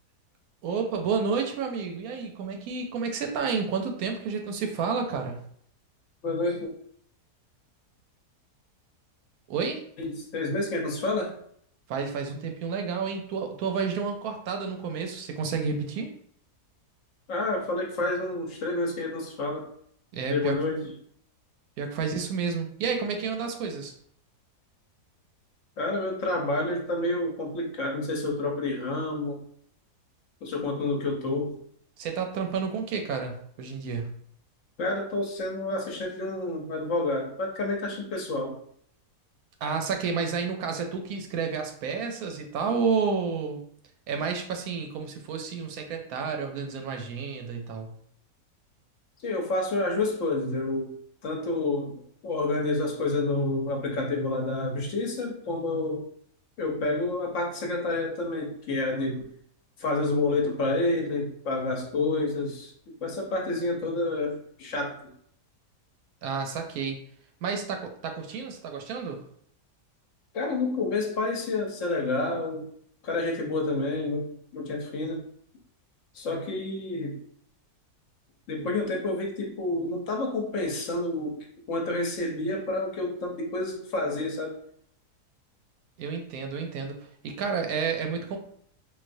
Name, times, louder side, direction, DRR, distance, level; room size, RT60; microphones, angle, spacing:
voice 1, 0.6-5.4 9.5-9.8 11.9-16.1 20.1-20.6 21.8-23.9 32.0-34.1 39.6-43.6 44.1-47.9 66.2-67.0 67.4-69.2 86.0-88.4, right 5 dB, 70° right, 4 dB, 0.9 m, -30 dB
voice 2, 6.2-6.7 10.0-11.3 17.3-19.7 20.3-20.9 25.8-29.4 30.4-31.6 34.8-38.6 49.2-50.9 51.2-56.1 56.6-59.3 59.8-62.7 63.0-65.0 70.3-72.7 73.0-75.2 76.1-77.2 78.5-84.6, left 2 dB, 60° left, 0 dB, 1.0 m, -29 dB
4.0 x 2.4 x 2.5 m, 0.64 s
omnidirectional pair, 1.8 m